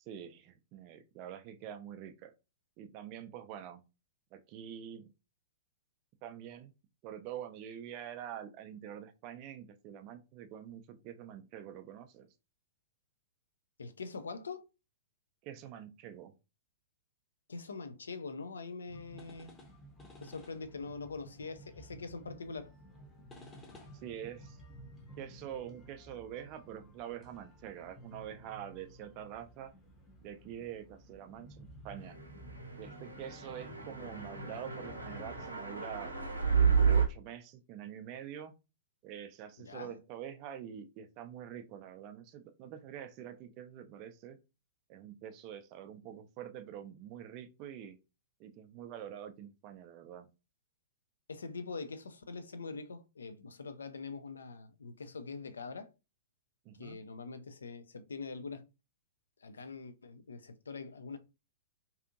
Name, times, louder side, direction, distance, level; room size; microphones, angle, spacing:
voice 1, 0.0-2.3 2.8-3.8 4.3-5.1 6.2-6.7 7.0-12.3 15.4-16.3 24.0-24.6 25.2-29.7 30.2-32.2 32.8-36.1 36.6-38.5 39.0-44.4 44.9-48.0 48.4-50.3 56.6-57.0, right 10 dB, 35° right, 0.4 m, -46 dB
voice 2, 13.8-14.6 17.5-19.6 20.2-22.7 39.6-40.0 51.3-55.9 56.8-58.7 59.4-61.2, left 4 dB, 70° left, 0.3 m, -43 dB
sound 1, 18.9-35.5, equal, 15° left, 0.7 m, -54 dB
sound 2, 32.6-37.1, right 6 dB, 85° right, 0.6 m, -31 dB
2.7 x 2.5 x 2.5 m
figure-of-eight pair, 105°, 0 cm